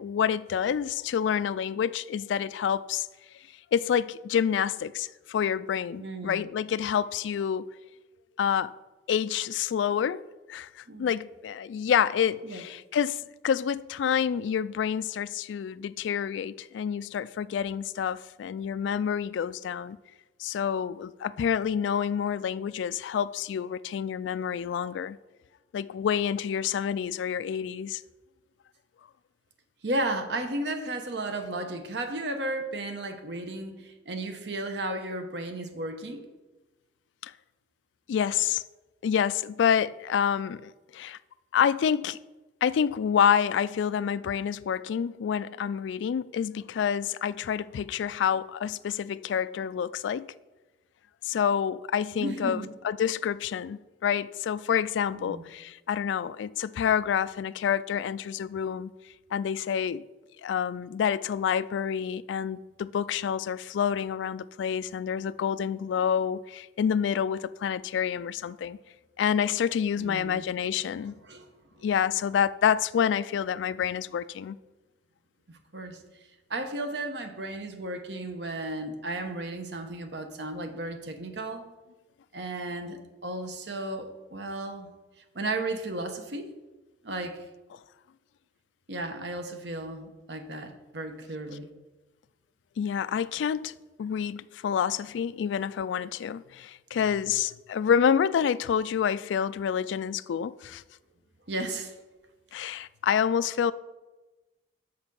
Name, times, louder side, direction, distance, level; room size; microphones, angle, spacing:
voice 1, 0.0-3.1 3.7-7.8 8.4-8.7 9.1-10.2 10.5-20.0 20.4-25.2 25.7-28.0 37.2-37.3 38.1-38.6 39.0-41.2 41.5-42.2 42.6-50.3 51.2-58.9 59.3-60.0 60.4-68.8 69.2-71.1 71.8-74.6 92.8-93.7 94.0-100.8 102.5-103.7, left 8 dB, 80° left, 0.3 m, -28 dB
voice 2, 6.0-6.5 10.9-11.1 12.4-12.6 29.8-36.2 52.2-52.7 55.1-55.4 70.0-70.4 71.1-71.5 71.8-71.9 75.7-76.0 76.5-81.6 82.3-84.9 85.3-86.5 87.0-87.4 88.9-91.7 101.5-101.9, right 2 dB, 70° right, 1.0 m, -34 dB
7.0 x 6.5 x 5.4 m
head